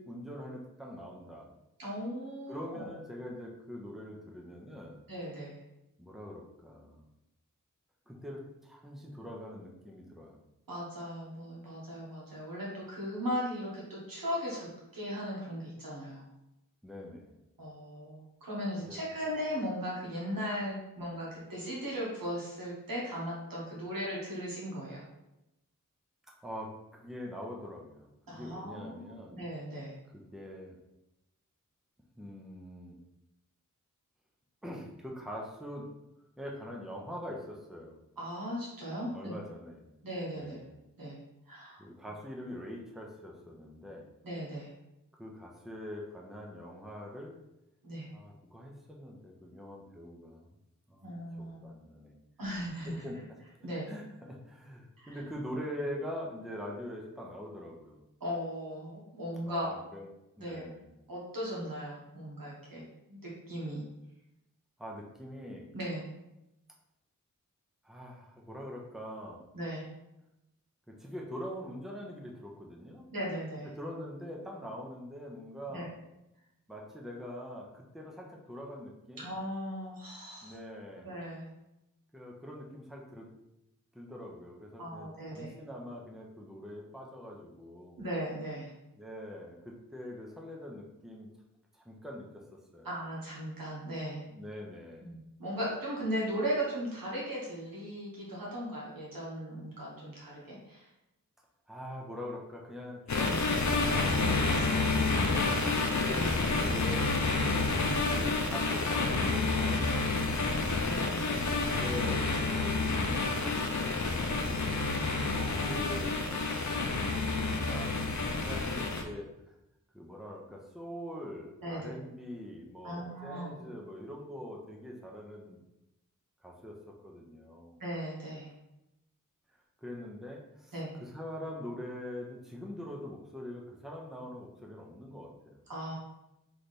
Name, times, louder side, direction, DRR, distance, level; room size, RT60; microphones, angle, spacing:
voice 1, 0.0-1.5 2.5-4.9 6.0-7.0 8.1-10.4 16.8-17.3 18.9-19.0 26.4-29.4 30.1-30.8 32.2-33.0 34.6-35.9 36.4-38.0 39.1-39.8 40.4-40.7 41.8-44.1 45.2-47.4 48.1-50.5 50.9-52.2 53.0-53.2 53.6-58.0 59.4-60.1 60.4-60.9 64.8-65.7 67.8-69.4 70.9-73.1 73.6-75.9 76.7-79.2 80.4-81.1 82.1-83.3 83.9-88.1 89.0-91.3 91.7-92.9 94.3-95.2 101.7-103.7 105.2-107.1 107.6-110.9 111.6-115.0 115.6-119.5 119.9-125.6 126.4-126.8 127.0-127.8 129.8-130.7 131.0-135.6, equal, ahead, -1 dB, 0.8 m, -44 dB
voice 2, 1.8-2.9 5.1-5.6 10.7-16.2 17.6-25.1 28.3-29.9 38.2-39.3 40.0-40.6 41.0-41.2 41.5-41.8 44.2-44.7 47.8-48.1 51.0-51.6 52.4-53.0 53.6-53.8 55.0-55.2 58.2-59.7 60.4-60.6 61.1-63.8 65.7-66.1 69.5-69.9 73.1-73.7 75.7-75.9 79.2-80.6 81.0-81.5 84.8-85.5 88.0-88.7 92.8-94.2 95.0-100.9 103.2-103.4 103.9-105.3 106.0-106.4 110.8-111.5 114.9-115.8 121.6-122.0 122.8-123.5 127.8-128.5 130.7-130.9 135.7-136.0, equal, 90° right, -5 dB, 1.5 m, -38 dB
sound 1, 103.1-119.0, left 3 dB, 55° left, 0.6 m, -29 dB
3.3 x 3.3 x 4.1 m, 0.91 s
wide cardioid pair, 65°, 33 cm